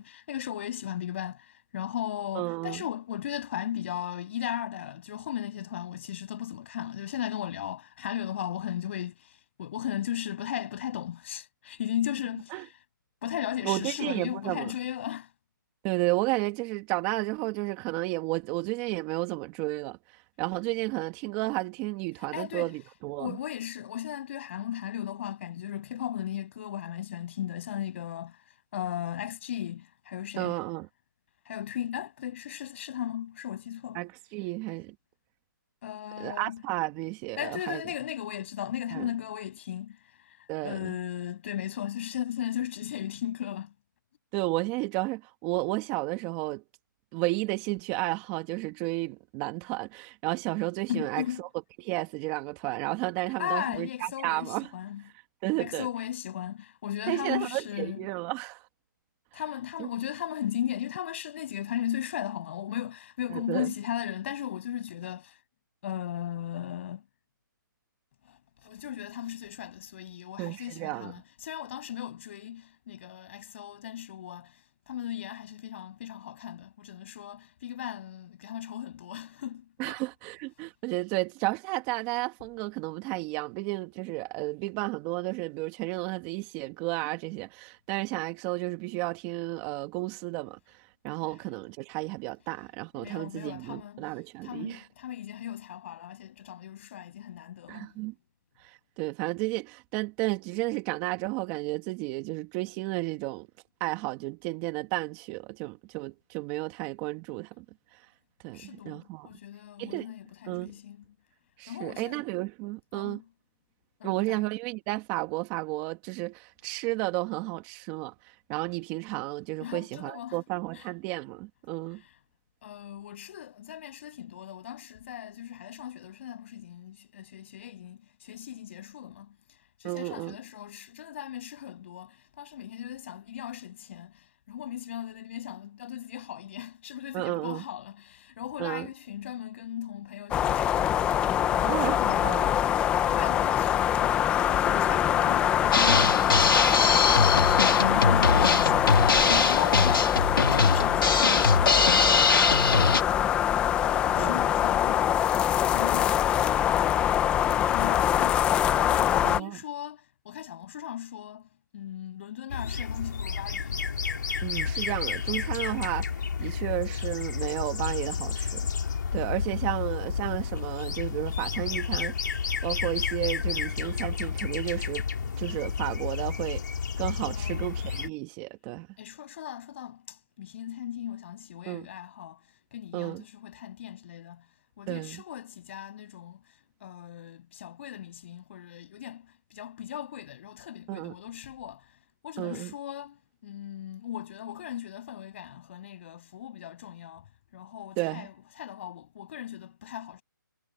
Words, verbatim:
那个时候我也喜欢 BigBang， 然后但是我我追的团比较一代二代了，就是后面那些团我其实都不怎么看了。就是现在跟我聊韩流的话，我可能就会我我可能就是不太不太懂，已经就是不太了解时事了，因为不太追了。对对，我感觉就是长大了之后，就是可能也我我最近也没有怎么追了，然后最近可能听歌的话就听女团的歌比较多。我我也是，我现在对韩韩流的话，感觉就是 K-pop 的那些歌我还蛮喜欢听的，像那个呃 X G 还有谁，嗯嗯，还有 Twin， 哎不对，是是是他吗？是我记错了。X G 还是呃 aespa 那些，哎对对，那个那个我也知道，那个他们的歌我也听。呃对，没错，就是现在现在就是只限于听歌了。对，我现在主要是我我小的时候唯一的兴趣爱好就是追男团，然后小时候最喜欢 X O 和 B T S 这两个团，然后他们但是他们当时不是打架吗？对对对 ，X O 我也喜欢，我觉得他们是解约了。他们他们，我觉得他们很经典，因为他们是那几个团里面最帅的，好吗？我没有没有公布其他的人，但是我就是觉得，呃。我就是觉得他们是最帅的，所以我还是最喜欢他们。虽然我当时没有追那个 X O， 但是我他们的颜还是非常非常好看的。我只能说 BigBang 给他们丑很多。我觉得对，主要是他大大家风格可能不太一样，毕竟就是呃 BigBang 很多都是比如权志龙他自己写歌啊这些，但是像 X O 就是必须要听呃公司的嘛。然后可能就差异还比较大，然后他们自己也有不大的权利。他们他们已经很有才华了，而且长得又帅，已经很难得了。对，反正最近，但但真的是长大之后，感觉自己就是追星的这种爱好就渐渐的淡去了，就就就没有太关注他们。对，然后我觉得我现在也不太追星。是，哎，那比如说，嗯，我是想说，因为你在法国，法国就是吃的都很好吃嘛，然后你平常就是会喜欢做饭或探店吗？嗯。呃，我吃的在外面吃的挺多的。我当时在就是还在上学的时候，现在不是已经学学学业已经学期已经结束了吗？之前上学的时候吃真的在外面吃很多，当时每天就在想一定要省钱，然后莫名其妙的在那边想要对自己好一点，是不是对自己不够好了？然后会拉一个群，专门跟同朋友。嗯，是这样的，中餐的话的确是没有巴黎的好吃。对，而且像像什么，就是比如说法餐、意餐，包括一些就米其林餐厅，肯定就是就是法国的会更好吃、更便宜一些。对。哎，说说到说到米其林餐厅，我想起我有一个爱好，跟你一样，就是会探店之类的。我也吃过几家那种呃小贵的米其林，或者有点比较比较贵的，然后特别贵的，我都吃过。我只能说，嗯，我觉得我个人觉得氛围感和那个服务比较重要。然后菜菜的话，我我个人觉得不太好吃。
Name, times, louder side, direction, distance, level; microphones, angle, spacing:
voice 1, 0.0-12.7 13.2-15.3 22.3-22.7 23.2-28.4 28.7-30.6 31.5-34.0 35.8-36.6 37.4-40.0 40.6-43.7 50.9-51.4 53.4-55.0 55.6-58.0 59.3-65.3 65.8-67.0 68.3-74.5 74.9-80.0 93.0-94.1 94.4-97.9 108.5-111.0 111.7-112.2 112.9-113.2 114.0-114.4 119.6-120.4 120.7-120.8 122.6-129.4 129.8-141.0 141.5-142.6 143.1-153.2 153.8-155.1 155.6-157.1 157.5-161.5 161.7-163.8 177.4-177.6 179.0-182.4 182.7-184.4 184.8-186.4 186.8-191.8 192.2-197.2 197.5-198.3 198.6-200.2, left 11 dB, 35° left, 7.6 m, -37 dB
voice 2, 2.3-2.8 12.5-12.6 13.6-14.7 15.8-23.4 30.4-30.9 33.9-34.9 36.2-37.8 38.9-39.1 40.5-40.9 44.3-46.6 47.1-51.5 51.8-54.7 55.0-55.1 55.4-55.9 57.1-58.7 59.3-59.4 59.8-59.9 63.3-63.7 70.4-71.1 79.8-94.9 97.7-98.1 98.6-103.5 103.8-107.6 107.9-108.0 108.4-109.3 109.8-110.1 110.4-110.7 111.6-113.2 114.0-122.0 129.8-130.4 137.1-137.6 138.6-138.9 141.7-142.6 154.2-154.5 159.2-159.6 164.4-166.0 166.4-168.7 169.1-172.2 172.6-175.0 175.4-176.6 177.0-178.9 181.7-181.9 182.9-183.2 184.9-185.2 190.9-191.1 192.4-192.7 198.0-198.3, right 22 dB, 20° right, 1.9 m, -32 dB
sound 1, 140.3-159.4, left 11 dB, 10° left, 1.2 m, -24 dB
Drum kit, 145.7-153.0, left 4 dB, 90° left, 2.5 m, -22 dB
sound 2, 162.5-178.1, left 6 dB, 60° left, 3.0 m, -31 dB
hypercardioid pair, 165°, 11 cm